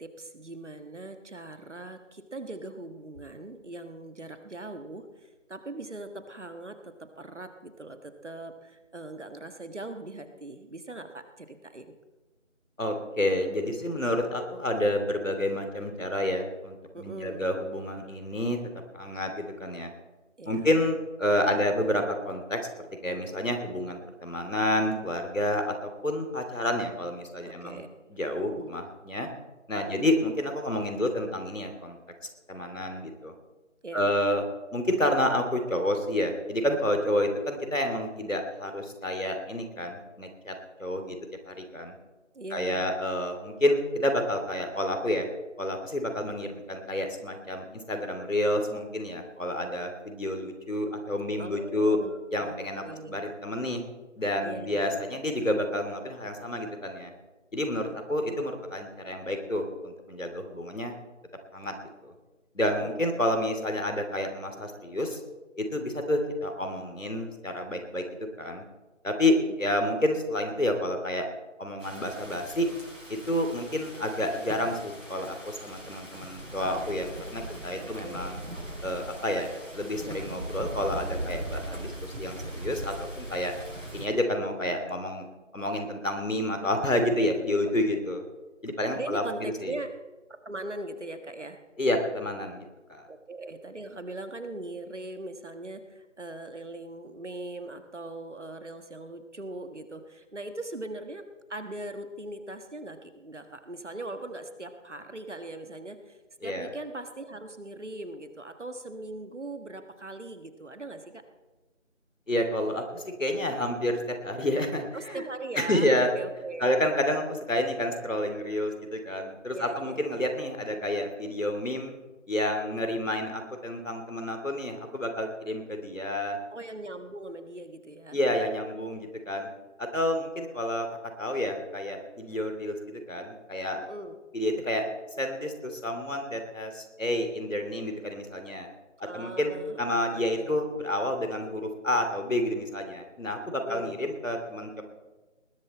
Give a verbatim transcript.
tips gimana cara kita jaga hubungan yang jarak jauh, tapi bisa tetap hangat, tetap erat gitu loh, tetap, eee, nggak ngerasa jauh di hati. Bisa nggak Kak ceritain? Oke, jadi sih menurut aku ada berbagai macam cara ya untuk Mhm, menjaga hubungan ini tetap hangat gitu kan ya. iya, Mungkin, eee, ada beberapa konteks seperti kayak misalnya hubungan pertemanan, keluarga, ataupun pacaran ya kalau misalnya oke. emang jauh Mhm, rumahnya. Nah, jadi mungkin aku ngomongin dulu tentang ini ya, konteks pertemanan gitu. iya, Eee, mungkin karena aku cowok sih ya, jadi kan kalau cowok itu kan kita emang tidak harus kayak ini kan, nge-chat cowok gitu tiap hari kan. iya, Kayak, eee, mungkin kita bakal kayak kalau aku ya, kalau aku sih bakal mengirimkan kayak semacam Instagram Reels mungkin ya, kalau ada video lucu atau meme lucu oh, yang pengen aku oke. sebarin ke temen nih, dan Iya, iya, biasanya dia juga bakal ngelakuin hal yang sama gitu kan ya. Jadi menurut aku itu merupakan cara yang baik tuh untuk menjaga hubungannya tetap hangat gitu. Dan mungkin kalau misalnya ada kayak masalah serius, itu bisa tuh kita omongin secara baik-baik gitu kan. Tapi ya mungkin selain itu ya kalau kayak omongan basa-basi, itu mungkin agak jarang sih kalau aku sama teman-teman cowok aku ya, karena kita itu memang, eee, apa ya, lebih sering ngobrol kalau ada kayak bahasan diskusi yang serius ataupun kayak ini aja kan mau kayak ngomong ngomongin tentang meme atau apa gitu ya, video lucu gitu. Jadi palingan tapi ini kalau aku gitu sih. konteksnya pertemanan gitu ya Kak ya? Iya, pertemanan gitu, Kak. Oke, tadi Kakak bilang kan ngirim misalnya, eee, link meme atau, eee, reels yang lucu gitu. Nah itu sebenarnya ada rutinitasnya nggak Ki nggak Kak? Misalnya walaupun nggak setiap hari kali ya, misalnya setiap Iya. weekend pasti harus ngirim gitu atau seminggu berapa kali gitu, ada nggak sih Kak? Iya, kalau aku sih kayaknya hampir setiap hari ya. Oh setiap hari ya? Iya, Oke, oke. soalnya kan kadang aku suka ini kan scrolling reels gitu kan, terus Iya, aku iya, mungkin ngeliat nih ada kayak video meme yang nge-remind aku tentang temen aku nih, aku bakal kirim ke dia. oh yang nyambung sama dia gitu ya? Iya, yang nyambung gitu kan. Atau mungkin kalau Kakak tahu ya, kayak video reels gitu kan, kayak Mhm, video itu kayak send this to someone that has A in their name gitu kan misalnya. Atau mungkin ah, nama dia oke. itu berawal dengan huruf A atau B gitu misalnya. Nah, aku bakal Mhm, ngirim ke temen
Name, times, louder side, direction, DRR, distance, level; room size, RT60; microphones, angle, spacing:
voice 1, 0.0-12.0 16.9-17.4 20.4-20.7 27.4-27.9 28.4-28.7 29.8-30.1 33.8-34.1 42.3-42.9 51.4-53.2 54.4-54.8 57.9-58.2 62.8-62.9 77.7-78.3 87.6-87.7 88.9-89.9 90.4-91.6 93.1-106.2 106.4-111.2 114.9-116.7 119.5-120.2 126.5-128.2 133.8-134.2 139.0-140.7 143.5-143.9, right 2 dB, 65° right, 8 dB, 1.6 m, -40 dB
voice 2, 12.8-18.6 18.9-19.9 20.4-22.7 23.0-27.8 28.1-29.3 29.7-32.0 32.5-33.3 33.9-34.5 34.7-40.5 40.8-41.2 41.5-41.9 42.5-45.3 45.6-52.0 52.3-53.8 54.2-57.1 57.5-60.9 61.5-62.1 62.5-65.2 65.6-68.0 68.4-68.6 69.0-71.3 71.6-72.7 73.1-78.4 78.8-83.5 83.9-85.3 85.5-88.2 88.6-89.8 91.8-93.1 106.4-106.7 112.3-115.2 115.6-116.1 116.6-121.9 122.3-126.4 128.1-129.5 129.8-130.9 131.2-133.8 134.3-134.8 135.2-138.7 139.1-139.5 139.8-144.8, left 1 dB, 85° left, 6 dB, 2.9 m, -29 dB
sound 1, 71.8-84.1, right 1 dB, 90° right, 5.8 m, -39 dB
20.0 x 11.0 x 4.3 m, 1.2 s
figure-of-eight pair, 175°, 37 cm